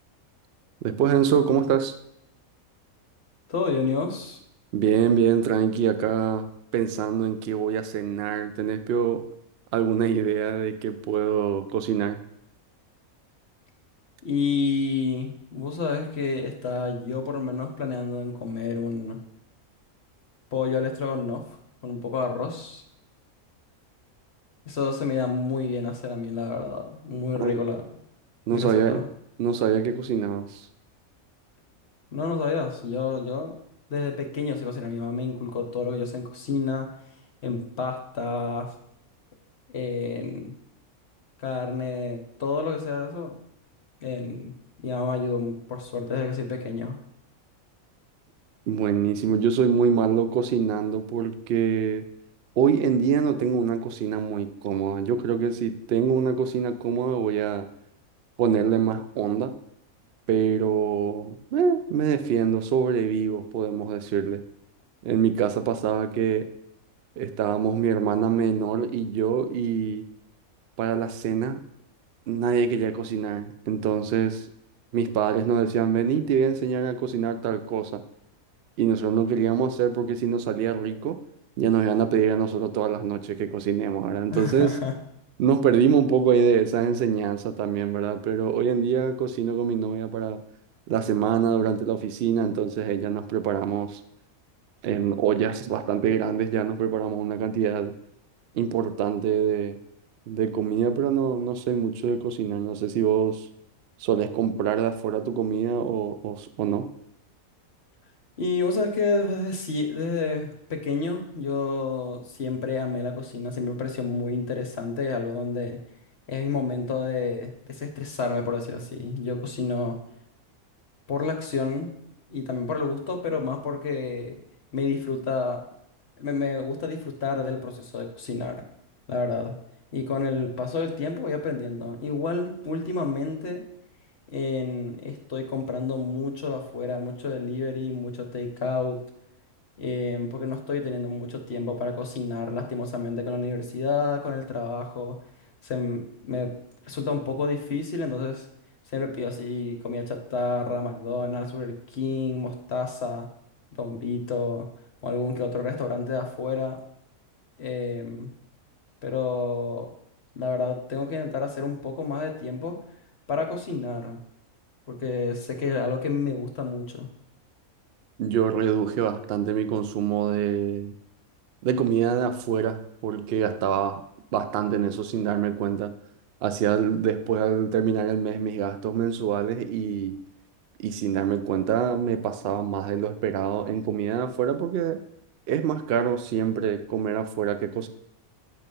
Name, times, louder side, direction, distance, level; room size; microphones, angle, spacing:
voice 1, 0.8-1.9 4.7-9.3 9.7-12.2 27.4-27.6 28.5-29.0 29.4-30.6 48.7-52.0 52.6-57.7 58.4-59.6 60.3-64.4 65.0-66.5 67.2-70.1 70.8-71.6 72.3-74.4 74.9-78.0 78.8-81.2 81.6-84.7 85.4-90.4 90.9-94.0 94.8-97.9 98.5-99.8 100.3-103.5 104.0-106.9 168.2-170.9 171.6-174.0 174.3-175.9 176.4-180.2 180.8-185.0 185.5-187.9, right 8 dB, 65° right, 0.6 m, -25 dB
voice 2, 3.5-4.4 14.2-19.2 20.5-21.4 21.8-22.8 24.7-27.8 28.5-29.1 32.1-33.5 33.9-36.9 37.4-38.7 39.7-40.6 41.4-43.4 44.0-44.5 44.8-47.0 84.3-84.9 108.4-115.8 116.3-120.0 121.1-121.9 122.3-124.3 124.7-125.6 126.2-128.6 129.1-129.6 129.9-133.6 134.3-139.0 139.8-145.2 145.6-146.5 146.9-148.4 148.9-153.3 153.7-154.7 155.0-156.8 157.6-158.3 159.0-159.9 160.4-162.8 163.3-164.2 164.9-167.1, left 4 dB, 55° left, 1.0 m, -29 dB
8.8 x 3.3 x 5.3 m
omnidirectional pair, 1.5 m